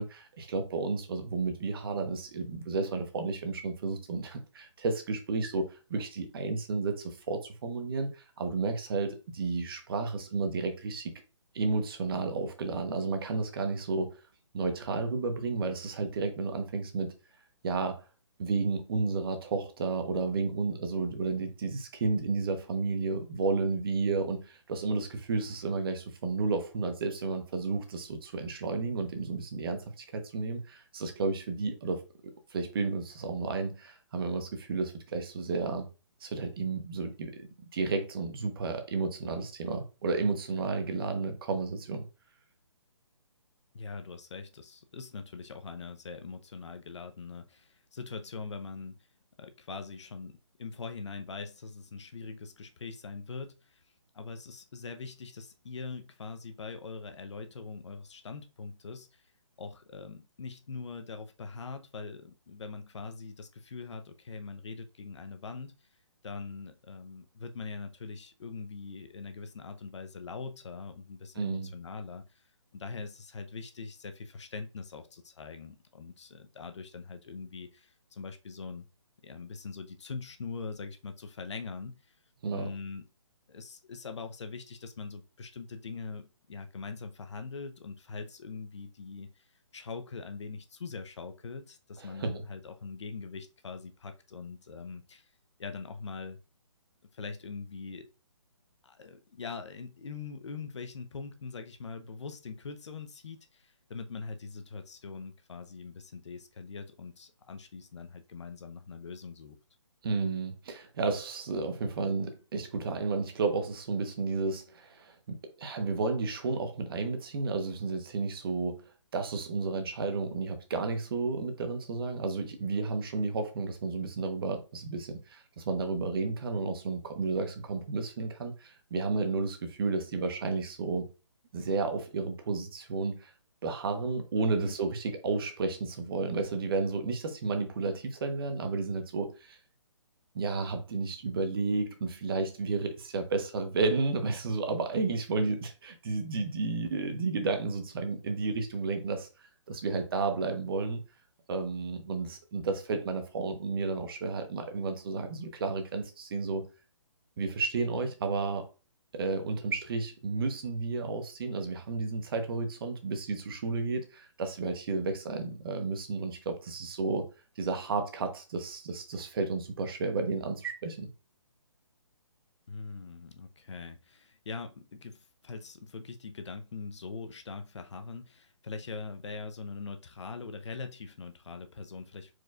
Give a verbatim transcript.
Ich glaube, bei uns, was womit wir hadern, ist eben selbst meine Frau und ich, wir haben schon versucht, so 'n Testgespräch so wirklich die einzelnen Sätze vorzuformulieren, aber du merkst halt, die Sprache ist immer direkt richtig emotional aufgeladen. Also, man kann das gar nicht so neutral rüberbringen, weil es ist halt direkt, wenn du anfängst mit: „Ja, wegen unserer Tochter oder wegen un also, oder di dieses Kind in dieser Familie wollen wir“, und du hast immer das Gefühl, es ist immer gleich so von null auf hundert, selbst wenn man versucht, das so zu entschleunigen und dem so 'n bisschen die Ernsthaftigkeit zu nehmen, ist das, glaube ich, für die oder vielleicht bilden wir uns das auch nur ein, haben wir immer das Gefühl, das wird gleich so sehr es wird halt eben so e direkt so 'n super emotionales Thema oder emotional geladene Konversation. Ja, du hast recht. Das ist natürlich auch eine sehr emotional geladene Situation, wenn man, äh, quasi schon im Vorhinein weiß, dass es 'n schwieriges Gespräch sein wird. Aber es ist sehr wichtig, dass ihr quasi bei eurer Erläuterung eures Standpunktes auch, ähm, nicht nur darauf beharrt, weil wenn man quasi das Gefühl hat, okay, man redet gegen eine Wand, dann, ähm, wird man ja natürlich irgendwie in 'ner gewissen Art und Weise lauter und 'n bisschen Mhm. emotionaler. Und daher ist es halt wichtig, sehr viel Verständnis auch zu zeigen und, äh, dadurch dann halt irgendwie zum Beispiel so 'n ja, 'n bisschen so die Zündschnur, sage ich mal, zu verlängern. Ja. Hm, es ist aber auch sehr wichtig, dass man so bestimmte Dinge, ja, gemeinsam verhandelt und falls irgendwie die Schaukel ein wenig zu sehr schaukelt, dass man dann halt auch 'n Gegengewicht quasi packt und, ähm, ja, dann auch mal vielleicht irgendwie, a äh, ja, in in irgendwelchen Punkten, sage ich mal, bewusst den Kürzeren zieht, damit man halt die Situation quasi 'n bisschen deeskaliert und anschließend dann halt gemeinsam nach 'ner Lösung sucht. Mhm. Ja, das ist auf jeden Fall 'n echt guter Einwand. Ich glaube auch, es ist so 'n bisschen dieses ja, wir wollen die schon auch mit einbeziehen. Also, wir sind jetzt hier nicht so: „Das ist unsere Entscheidung und ihr habt gar nichts so mit darin zu sagen.“ Also, ich wir haben schon die Hoffnung, dass man so 'n bisschen darüber was 'n bisschen dass man darüber reden kann und auch so 'n Kom wie du sagst, 'n Kompromiss finden kann. Wir haben halt nur das Gefühl, dass die wahrscheinlich so sehr auf ihre Position beharren, ohne das so richtig aussprechen zu wollen. Weißt du, die werden so nicht, dass die manipulativ sein werden, aber die sind halt so: „Ja, habt ihr nicht überlegt und vielleicht wäre es ja besser, wenn“, weißt du so, aber eigentlich wollen die die die die die Gedanken sozusagen in die Richtung lenken, dass dass wir halt da bleiben wollen. Ähm, und und das fällt meiner Frau und mir dann auch schwer, halt mal irgendwann zu sagen, so 'ne klare Grenze zu ziehen, so: „Wir verstehen euch, aber, äh, unterm Strich müssen wir ausziehen. Also, wir haben diesen Zeithorizont, bis sie zur Schule geht, dass wir halt hier weg sein, äh, müssen.“ Und ich glaube, das ist so dieser Hard Cut, das das das fällt uns super schwer, bei denen anzusprechen. Hm, okay. Ja, gef falls wirklich die Gedanken so stark verharren, vielleicht, ja wäre ja so 'ne neutrale oder relativ neutrale Person vielleicht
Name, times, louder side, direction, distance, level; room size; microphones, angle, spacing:
voice 1, 0.0-11.1 11.5-14.1 14.5-17.1 17.6-18.0 18.4-32.0 32.5-35.9 36.2-42.1 71.4-71.7 82.4-82.7 92.2-92.4 110.0-131.1 131.5-133.3 133.6-139.6 140.3-149.3 149.7-151.0 151.5-156.7 157.4-158.7 159.1-167.3 167.6-171.1, right 4 dB, 45° right, 1.1 m, -32 dB
voice 2, 43.7-49.0 49.4-53.8 54.1-59.2 59.6-65.9 66.2-72.4 72.7-78.9 79.2-82.2 82.5-83.0 83.5-89.5 89.7-95.3 95.6-96.4 97.1-98.1 98.8-109.6 134.5-134.7 172.7-182.3, left 4 dB, 65° left, 0.8 m, -42 dB
4.7 x 4.2 x 2.4 m
figure-of-eight pair, 145°, 16 cm